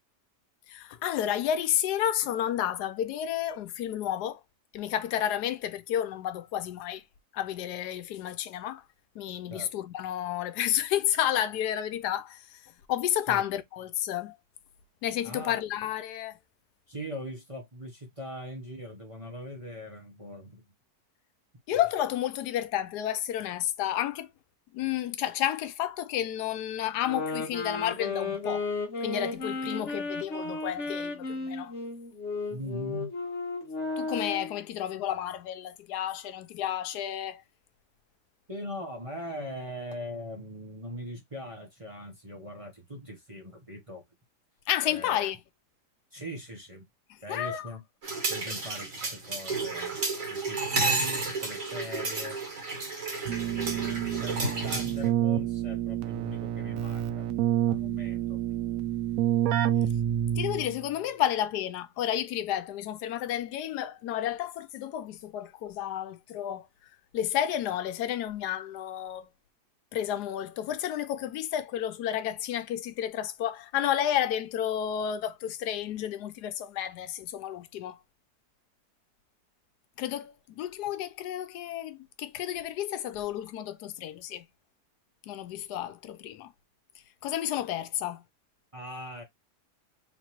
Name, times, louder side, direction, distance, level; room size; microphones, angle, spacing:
voice 1, 0.7-4.4 4.7-7.0 7.3-8.8 9.2-12.4 12.9-14.3 15.0-16.4 21.7-24.3 24.7-28.7 29.0-31.7 34.0-37.4 44.7-45.4 47.1-47.7 60.4-66.6 67.1-69.3 69.9-78.0 80.0-84.4 85.3-86.5 87.2-88.2, left 11 dB, 80° left, 1.1 m, -31 dB
voice 2, 15.2-15.6 16.9-20.7 32.5-33.1 38.5-44.1 44.8-45.2 46.1-46.8 47.2-47.8 48.3-50.0 50.3-52.4 53.3-57.3 57.7-58.4 88.7-89.2, equal, 25° right, 0.8 m, -41 dB
sound 1, 27.0-34.6, left 3 dB, 45° left, 1.4 m, -34 dB
sound 2, 48.0-55.1, right 3 dB, 50° right, 1.8 m, -31 dB
Keyboard (musical), 53.2-60.8, right 11 dB, 70° right, 0.9 m, -28 dB
3.5 x 3.1 x 2.9 m
omnidirectional pair, 1.7 m